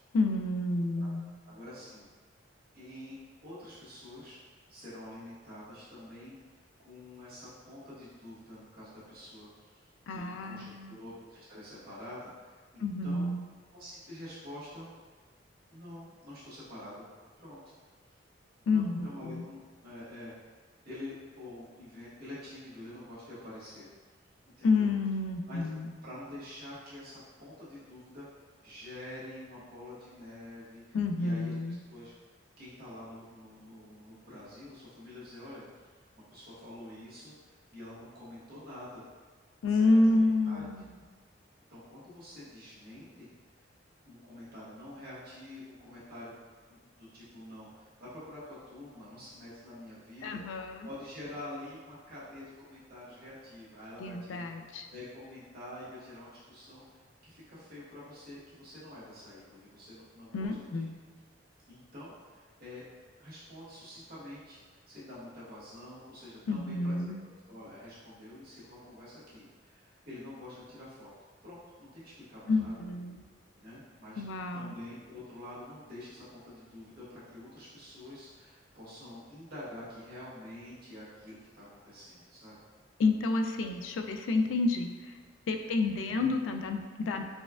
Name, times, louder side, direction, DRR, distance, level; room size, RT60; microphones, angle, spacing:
voice 1, 0.1-1.3 10.1-11.0 12.8-13.4 18.7-19.4 24.6-25.9 30.9-31.8 39.6-40.9 50.2-50.9 54.0-54.9 60.3-61.0 66.5-67.2 72.5-73.2 74.2-74.7 83.0-85.2 85.5-87.2, left 3 dB, 85° left, 5 dB, 0.3 m, -29 dB
voice 2, 1.5-2.1 2.7-3.2 3.4-4.4 4.7-13.3 13.7-14.9 15.7-17.0 17.4-17.7 18.7-20.3 20.8-23.9 24.6-24.9 25.4-25.6 26.0-31.5 31.9-32.1 32.6-39.0 39.7-40.0 40.4-40.6 41.7-43.6 44.0-46.3 46.7-54.5 54.9-60.9 61.7-62.8 63.2-67.1 67.5-71.1 71.4-72.7 73.5-82.6, left 1 dB, 55° right, -10 dB, 1.2 m, -47 dB
4.1 x 2.3 x 2.3 m, 1.4 s
head